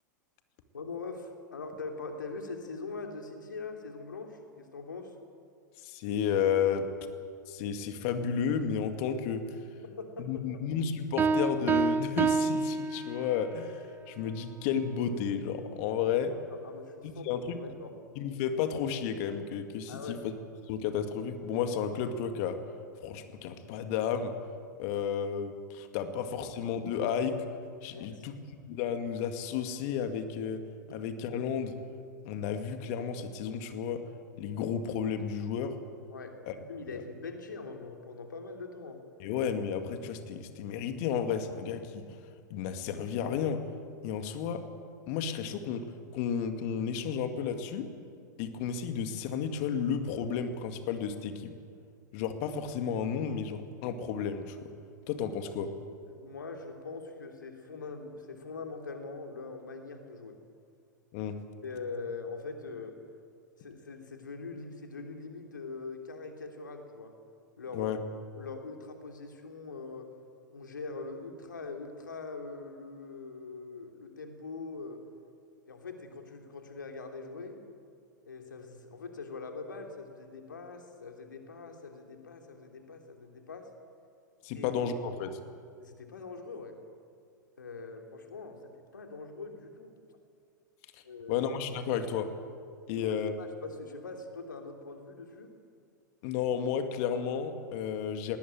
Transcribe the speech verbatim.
Ouais, bon, ref. Alors, t'as pas- t'as vu cette saison-là de City, là, saison blanche? Qu'est-ce que t'en penses? C'est euh, c'est c'est fabuleux, mais en tant que non-supporter de, de City, tu vois, je me dis quelle beauté. Genre, en vrai, Ah, mais je suis c'est un cent pour cent truc d'accord. qui me fait pas trop chier quand même que, que Ah City ouais. fasse une saison catastrophique. Bon, moi, c'est un club, tu vois, qui a franchement qui a pas d'âme. Euh, pff, t'as pas forcément de hype. J- Tout le monde a- nous a saucé avec, euh, avec Haaland. On a vu clairement cette saison, tu vois, les gros problèmes du joueur. Ouais. Euh, Même il a été benché à un moment, pendant pas mal de temps, hein. Et ouais, mais après, tu vois, c'était c'était mérité en vrai. C'est un gars qui il n'a servi à rien. Et en soi, moi, je serais chaud qu'on qu'on qu'on échange un peu là-dessus et qu'on essaye de cerner, tu vois, le problème principal de cette équipe. Genre, pas forcément un nom, mais genre un problème, tu vois. Toi, t'en penses quoi? Moi, je pense que c'est fonda- c'est fondamentalement leur manière de jouer. Et, Hmm. euh, en fait, euh, c'est c'est- c'est devenu, li- c'est devenu limite euh, caricatural, tu vois. Leur, euh, Ouais. leur ultra possession, euh, on gère euh, ultra, ultra euh, le, le tempo. euh, et en fait, et quand tu, quand tu les regardais jouer, et ça faisait- en fait, ça jouait à la baballe, ça se faisait des passes, ça faisait des passes, ça faisait des passes, ça faisait des passes, ça faisait des passes. C'est pas Et dangereux, en fait. c'était pas dangereux, ouais. Euh, franchement, c'était pas dangereux du tout. Ouais, non, Euh, moi, je suis d'accord avec toi. Et Enfin, je sais euh, pas, je sais pas si, je sais pas si toi, tu as un autre point de vue dessus. non, moi, clairement, euh, j'ai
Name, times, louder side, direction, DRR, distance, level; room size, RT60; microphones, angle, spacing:
voice 1, 0.7-5.2 9.8-10.6 16.5-17.9 19.9-20.2 27.9-28.5 36.1-36.4 36.7-39.0 56.0-60.3 61.6-63.0 63.6-67.1 67.6-67.9 68.3-70.1 70.5-75.0 75.7-77.6 78.3-83.7 84.5-84.7 85.8-86.7 87.6-88.6 88.9-89.9 91.0-91.5 93.0-95.5, left 4 dB, 80° left, 4 dB, 3.1 m, -42 dB
voice 2, 5.8-6.9 7.5-9.6 10.2-16.4 17.0-17.6 18.2-20.3 20.7-22.6 23.0-24.4 24.8-27.4 27.8-28.3 28.7-31.8 32.2-34.0 34.4-35.8 36.5-36.6 39.2-42.1 42.5-43.7 44.0-44.7 45.1-47.9 48.4-51.5 52.1-54.7 55.1-55.7 61.1-61.4 67.7-68.0 84.4-85.4 91.3-92.3 92.9-93.3 96.2-98.4, left 7 dB, 50° left, 8 dB, 2.2 m, -32 dB
Piano, 11.2-13.5, right 5 dB, 20° right, 0.8 m, -28 dB
20.0 x 18.5 x 9.0 m, 2.3 s
figure-of-eight pair, 95°, 10 cm